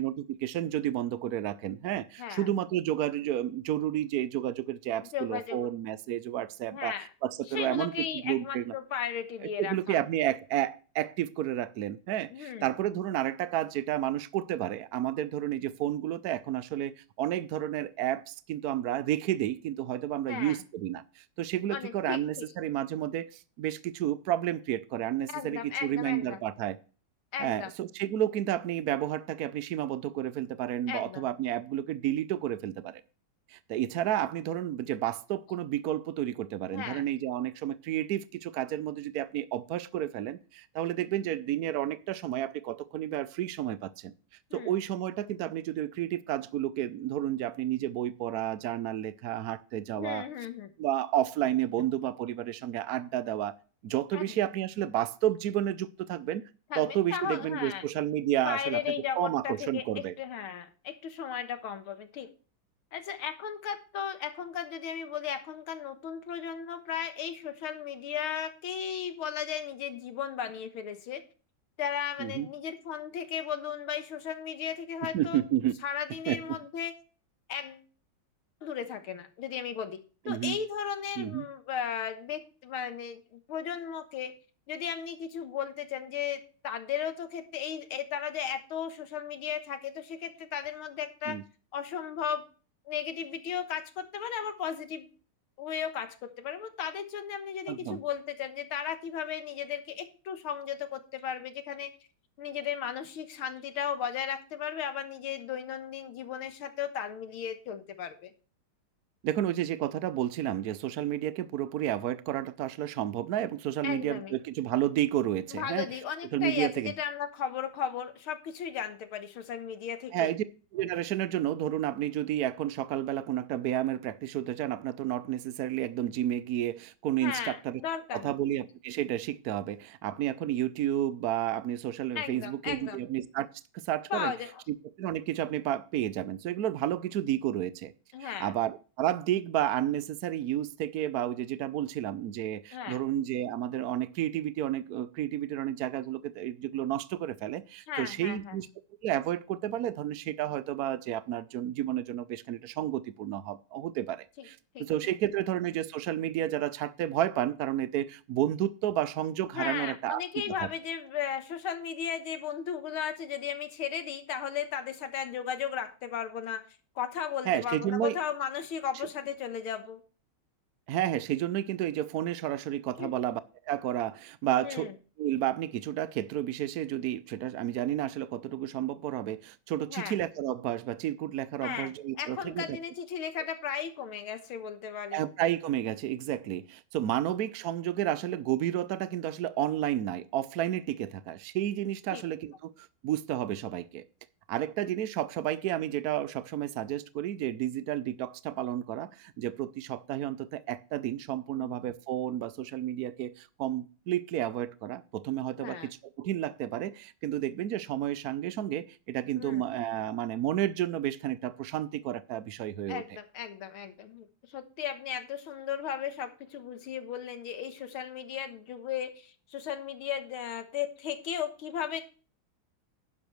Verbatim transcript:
Notification যদি বন্ধ করে রাখেন, হ্যাঁ? হ্যাঁ। শুধুমাত্র যোগার জ জরুরি যে যোগাযোগের যে অ্যাপস গুলো যোগাযোগ ফোন, মেসেজ, WhatsApp বা হ্যাঁ, WhatsApp এরও এমন সেগুলোকেই কিছু গ্রুপ একমাত্র যেগুলা প্রায়োরিটি এ দিয়ে এগুলোকে রাখা। আপনি অ্যাক অ্যা অ্যাক্টিভ করে রাখলেন, হ্যাঁ? হুম। তারপরে ধরুন আরেকটা কাজ যেটা মানুষ করতে পারে। আমাদের ধরুন এই যে ফোনগুলোতে এখন আসলে অনেক ধরনের অ্যাপস কিন্তু আমরা রেখে দেই কিন্তু হয়তোবা আমরা ইউজ হ্যাঁ। করি না। তো সেগুলো কি অনেক করে ঠিক, ঠিক। unnecessary মাঝেমধ্যে বেশ কিছু প্রবলেম ক্রিয়েট করে। unnecessary একদম, কিছু একদম, রিমাইন্ডার একদম। পাঠায়। হ্যাঁ, একদম। সো সেগুলোও কিন্তু আপনি ব্যবহারটাকে আপনি সীমাবদ্ধ করে ফেলতে পারেন বা অথবা একদম। আপনি অ্যাপগুলোকে ডিলিটও করে ফেলতে পারেন। তা এছাড়া আপনি ধরুন যে বাস্তব কোনো বিকল্প তৈরি করতে পারেন। হ্যাঁ। ধরেন এই যে অনেক সময় ক্রিয়েটিভ কিছু কাজের মধ্যে যদি আপনি অভ্যাস করে ফেলেন, তাহলে দেখবেন যে দিনের অনেকটা সময় আপনি কতক্ষণই বা ফ্রি সময় পাচ্ছেন। তো হুম। ওই সময়টা কিন্তু আপনি যদি ওই ক্রিয়েটিভ কাজগুলোকে ধরুন যে আপনি নিজে বই পড়া, জার্নাল লেখা, হাঁটতে যাওয়া হুম, হুম, হুম। বা অফলাইনে বন্ধু বা পরিবারের সঙ্গে আড্ডা দেওয়া। যত বেশি একদম। আপনি আসলে বাস্তব জীবনে যুক্ত থাকবেন, তত থাকবেন বেশি তাহ দেখবেন যে হ্যাঁ, সোশ্যাল মিডিয়া আসলে বাইরের এই আপনাকে কম জগৎটা আকর্ষণ থেকে করবে। একটু হ্যাঁ, একটু সময়টা কম পাবে, ঠিক। আচ্ছা এখনকার তো এখনকার যদি আমি বলি এখনকার নতুন প্রজন্ম প্রায় এই সোশ্যাল মিডিয়াকেই বলা যায় নিজের জীবন বানিয়ে ফেলেছে। যারা হু, মানে হু। নিজের ফোন থেকে বলুন বা এই সোশ্যাল মিডিয়া থেকে হয়তো সারাদিনের মধ্যে এক দূরে থাকে না, যদি আমি বলি। তো হু, হু, এই ধরনের হু, হু। উম বা বেক মানে প্রজন্মকে যদি আপনি কিছু বলতে চান যে তাদেরও তো ক্ষেত্রে এই এ তারা যে এত সোশ্যাল মিডিয়ায় থাকে তো সেক্ষেত্রে তাদের মধ্যে একটা হুম। অসম্ভব নেগেটিভিটিও কাজ করতে পারে আবার পজিটিভ ওয়েও কাজ করতে পারে এবং তাদের জন্য আপনি যদি কিছু একদম। বলতে চান যে তারা কিভাবে নিজেদেরকে একটু সংযত করতে পারবে যেখানে নিজেদের মানসিক শান্তিটাও বজায় রাখতে পারবে আবার নিজের দৈনন্দিন জীবনের সাথেও তাল মিলিয়ে চলতে পারবে? দেখুন ওই যে, যে কথাটা বলছিলাম যে সোশ্যাল মিডিয়াকে পুরোপুরি এভয়েড করাটা তো আসলে সম্ভব নয় এবং সোশ্যাল মিডিয়ার একদমই। কিছু ভালো দিকও রয়েছে, ভালো হ্যাঁ? দিক সোশ্যাল অনেকটাই মিডিয়া আছে থেকে যেটা আমরা খবর, খবর সবকিছুই জানতে পারি সোশ্যাল মিডিয়া হ্যাঁ, থেকেই। এই যে জেনারেশনের জন্য ধরুন আপনি যদি এখন সকালবেলা কোনো একটা ব্যায়ামের প্র্যাকটিস হতে চান, আপনার তো নট নেসেসারিলি একদম জিমে গিয়ে কোনো হ্যাঁ, ইন্সট্রাক্টর এর দরকার কথা নেই। বলে আপনাকে সেটা শিখতে হবে। আপনি এখন YouTube বা আপনি সোশ্যাল একদম, Facebook এও যদি একদম। আপনি সার্চ সার্চ করেন, পাওয়া যায়। সেক্ষেত্রে অনেক কিছু আপনি পা পেয়ে যাবেন। সো এগুলোর ভালো কিছু দিকও রয়েছে। হ্যাঁ। আবার খারাপ দিক বা আননেসেসারি ইউস থেকে বা ওই যে যেটা বলছিলাম যে হ্যাঁ। ধরুন যে আমাদের অনেক ক্রিয়েটিভিটি অনেক অ ক্রিয়েটিভিটির অনেক জায়গাগুলোকে তে যেগুলো নষ্ট করে ফেলে। তো হ্যাঁ, সেই হ্যাঁ, হ্যাঁ। জিনিসপত্রগুলো এভয়েড করতে পারলে ধরুন সেটা হয়তোবা যে আপনার জন জীবনের জন্য বেশ খানিকটা সঙ্গতিপূর্ণ হব হতে পারে। ঠিক, ঠিক, তো সেই ঠিক। ক্ষেত্রে ধরেন এই যে সোশ্যাল মিডিয়া যারা ছাড়তে ভয় পান কারণ এতে বন্ধুত্ব বা সংযোগ হ্যাঁ, হারানোর একটা অনেকেই আশঙ্কা ভাবে থাকে। যে ব্যা সোশ্যাল মিডিয়ায় যে বন্ধুগুলো আছে যদি আমি ছেড়ে দিই তাহলে তাদের সাথে আর যোগাযোগ রাখতে পারব না। কথা বলতে হ্যাঁ, পারব না। সেজন্যই কোথাও মানসিক সে অবসাদে চলে যাব। হ্যাঁ, হ্যাঁ, সেজন্যই কিন্তু এই যে ফোনে সরাসরি কথা বলা বা দেখা করা বা ছোট হুম। মিল বা আপনি কিছুটা ক্ষেত্র বিশেষে যদি সেটা আমি জানি না আসলে কতটুকু সম্ভবপর হবে। ছোট চিঠি হ্যাঁ। লেখার অভ্যাস বা চিরকুট লেখার হ্যাঁ, অভ্যাস যদি কারো থেকে এখনকার দিনে থাকে চিঠি লেখাটা প্রায়ই কমে গেছে বলতে পারি। হ্যাঁ, প্রায়ই কমে গেছে এক্সাক্টলি। সো মানবিক সংযোগের আসলে গভীরতাটা কিন্তু আসলে অনলাইন নাই, অফলাইনে টিকে থাকা। সেই জিনিসটা ঠিক। আসলে কিন্তু বুঝতে হবে সবাইকে। আরেকটা জিনিস সব সবাইকে আমি যেটা সবসময় সাজেস্ট করি যে ডিজিটাল ডিটক্স টা পালন করা। যে প্রতি সপ্তাহে অন্তত একটা দিন সম্পূর্ণভাবে ফোন বা সোশ্যাল মিডিয়াকে কমপ্লিটলি এভয়েড করা। প্রথম এ হয়তোবা হ্যাঁ। কিছুটা কঠিন লাগতে পারে। কিন্তু দেখবেন যে সময়ের সঙ্গে, সঙ্গে এটা কিন্তু হুম। মা অ্যা মানে মনের জন্য বেশ খানিকটা প্রশান্তিকর একটা বিষয় হয়ে ওঠে। একদম, একদম, একদম। হুম, সত্যি আপনি এত সুন্দরভাবে সবকিছু বুঝিয়ে বললেন যে এই সোশ্যাল মিডিয়ার যুগে সোশ্যাল মিডিয়া আ তে থেকেও কিভাবে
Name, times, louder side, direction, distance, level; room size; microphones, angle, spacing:
voice 1, 0.0-8.7 9.6-26.8 27.4-33.0 33.5-44.1 44.5-50.3 50.8-53.6 53.8-56.4 56.8-58.8 59.1-60.1 72.2-72.5 75.0-75.8 76.3-76.6 80.3-80.6 81.2-81.5 91.3-91.4 97.7-98.0 109.2-115.9 116.3-116.9 120.1-120.4 120.7-127.8 128.1-133.5 133.7-134.3 135.0-137.9 138.2-148.7 149.0-160.7 167.5-168.2 170.9-173.4 173.7-174.9 175.2-182.8 185.1-194.0 194.5-213.0, right 12 dB, 75° right, 0.8 m, -31 dB
voice 2, 5.0-5.7 6.7-7.1 7.5-10.0 12.3-12.7 20.3-20.6 21.7-22.5 25.3-26.4 27.3-27.7 30.9-31.3 36.7-37.0 44.5-44.8 49.9-50.7 54.1-54.4 56.7-57.8 58.4-62.3 62.9-71.2 71.8-75.4 75.8-77.0 77.5-77.8 78.6-80.0 80.3-84.3 84.7-91.4 91.7-92.4 92.9-95.1 95.6-101.9 102.4-108.3 113.8-114.4 115.5-120.3 127.2-128.3 132.2-133.0 134.1-134.6 138.1-138.5 142.7-143.0 147.9-148.6 154.4-154.5 154.8-154.9 159.5-166.7 167.0-170.0 173.0-173.1 174.6-174.9 179.9-180.2 181.6-185.2 192.1-192.2 201.6-201.8 205.5-205.9 209.4-209.7 212.9-222.0, left 8 dB, 80° left, 2.1 m, -35 dB
11.5 x 10.0 x 3.1 m
omnidirectional pair, 2.3 m